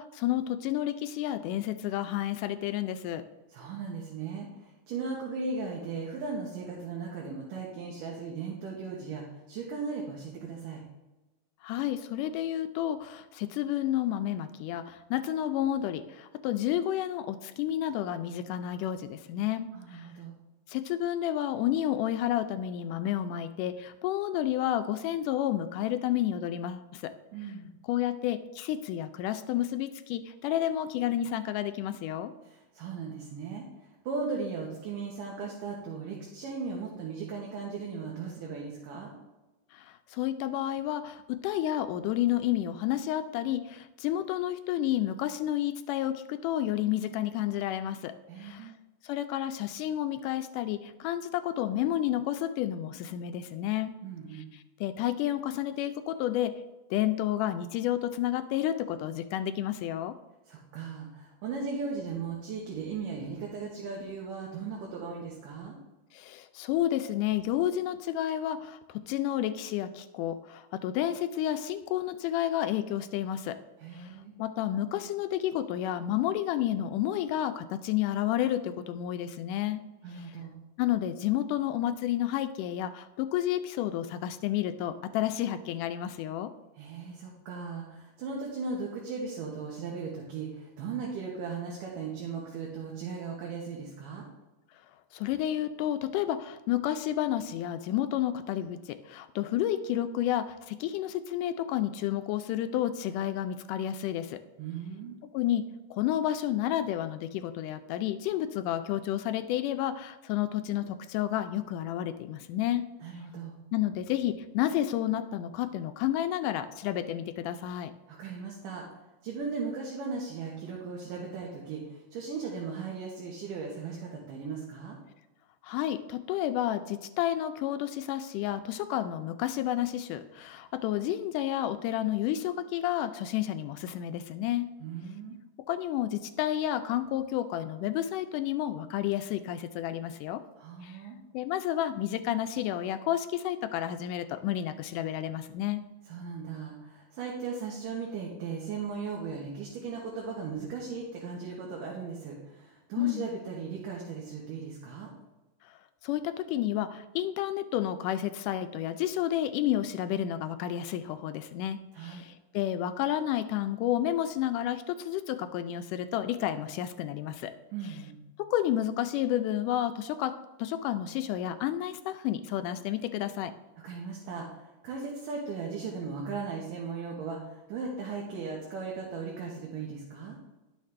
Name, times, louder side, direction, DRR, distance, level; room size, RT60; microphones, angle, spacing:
voice 1, 0.0-3.2 11.6-20.1 20.7-27.1 27.9-32.3 39.7-48.1 48.4-48.7 49.0-54.0 54.8-56.5 56.9-60.2 66.1-73.6 74.0-74.1 74.4-79.8 80.8-86.5 95.1-104.4 105.3-105.7 105.9-112.9 113.7-117.9 125.6-134.7 135.7-140.4 140.8-141.0 141.3-145.8 153.0-153.3 156.0-167.5 168.4-173.5, left 12 dB, 80° left, 9 dB, 2.0 m, -30 dB
voice 2, 3.5-10.8 19.7-20.3 27.3-27.7 32.4-39.1 48.3-48.8 54.0-54.5 60.5-65.8 73.8-74.4 80.0-80.6 86.7-94.3 104.6-105.2 113.0-113.6 118.1-118.9 119.2-125.0 134.8-135.4 140.6-141.2 146.1-155.1 161.9-162.2 167.7-168.2 173.8-180.4, right 5 dB, 80° right, -2 dB, 2.7 m, -37 dB
11.0 x 6.5 x 3.2 m, 1.1 s
omnidirectional pair, 3.8 m